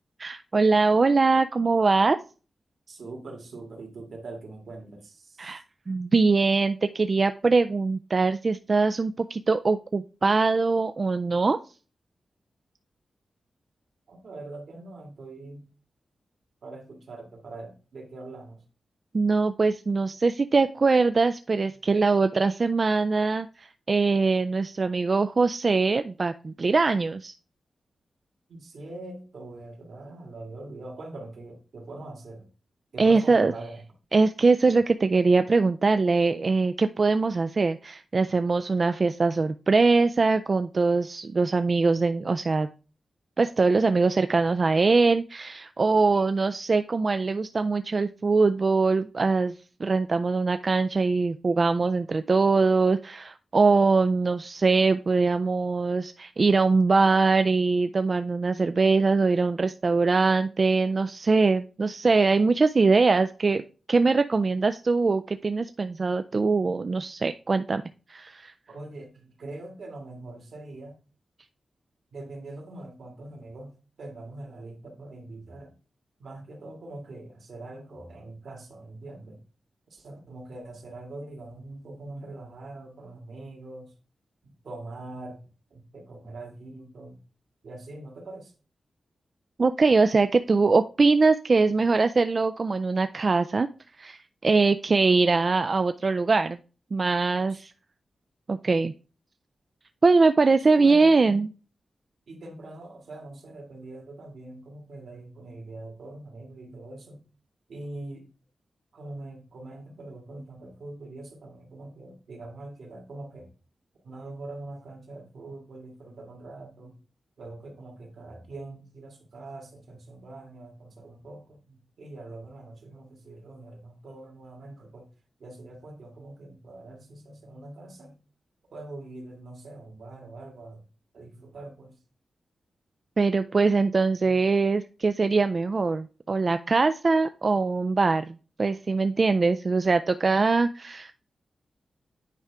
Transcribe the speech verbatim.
Hola, hola, ¿cómo vas? Súper, súper. ¿Y tú qué tal? ¿Qué me cuentas? Bien, te quería preguntar si estás un poquito ocupado o no. No, la verdad que no, estoy para escucharte, para de qué hablamos. No, pues no sé si te acuerdas, pero es que la otra semana eh, nuestro amigo José va a cumplir años. Cierto, ¿verdad? Lo había olvidado. Cuéntame, ¿qué, qué podemos hacer? ¿Qué podemos Eso, contratar? es que eso es lo que te quería preguntarle, eh, ¿qué podemos hacer? ¿Le hacemos una fiesta sorpresa con todos los amigos de, o sea, pues todos los amigos cercanos a él, o no sé, como a él le gusta mucho el fútbol, as- rentamos una cancha y jugamos entre todos, o no sé, podríamos ir a un bar y tomarnos unas cervezas o ir a un restaurante, no sé, no sé, hay muchas ideas. ¿Qué, qué me recomiendas tú o qué tienes pensado tú? O no sé, cuéntame. Oye, creo que lo mejor sería, dependiendo como de cuántos amigos tengamos en la lista para invitar, más que todo como que hacer algo en casa, ¿me entiendes? O sea, como que hacer algo, digamos, un poco más relajado con los amigos, tomar, este, comer algo y así, ¿no te parece? Ok, o sea que tú opinas que es mejor hacerlo como en una casa eh, que ir a, a otro lugar. Más, ok. Pues me parece Sí, más eso. bien. Y temprano, o sea, no sé, dependiendo también como que la disponibilidad de todos los amigos y todo eso. Y como me comentas que te gusta bastante el fútbol y eso también como que, digamos, alquilar como que unas dos horas en una cancha de fútbol, disfrutar un rato, luego que como que cada quien ir a su casa, echarse un baño, descansar un poco, y ya luego en la noche como que sí reunirnos todos nuevamente, pues ya sería cuestión como que cuadrar si se hace en una casa, pues o ir, no sé, a un bar o algo a, a disfrutar, pues. Pero pues entonces, ¿qué sería mejor? ¿O la casa o un bar? Pues sí me entiendes. O sea, toca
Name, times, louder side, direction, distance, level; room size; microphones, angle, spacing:
voice 1, 0.2-2.2 5.4-11.6 19.1-27.3 33.0-33.5 34.1-42.7 43.4-49.5 49.8-63.6 63.9-67.8 68.1-68.5 89.6-93.7 94.0-96.6 96.9-97.7 98.5-98.9 100.0-101.5 133.2-141.1, right 4 dB, 35° right, 0.3 m, -22 dB
voice 2, 2.9-5.5 14.1-15.7 16.6-18.6 28.5-32.5 32.9-33.8 68.7-71.0 72.1-75.7 76.2-79.4 79.9-83.9 84.4-85.4 85.7-87.2 87.6-88.5 91.8-91.9 97.5-97.6 100.7-101.2 102.3-107.2 107.7-108.3 108.9-113.5 114.0-117.0 117.4-125.1 125.4-128.2 128.7-130.8 131.1-132.0, right 2 dB, 65° right, 1.9 m, -43 dB
9.1 x 4.9 x 3.4 m
wide cardioid pair, 155°, 0 cm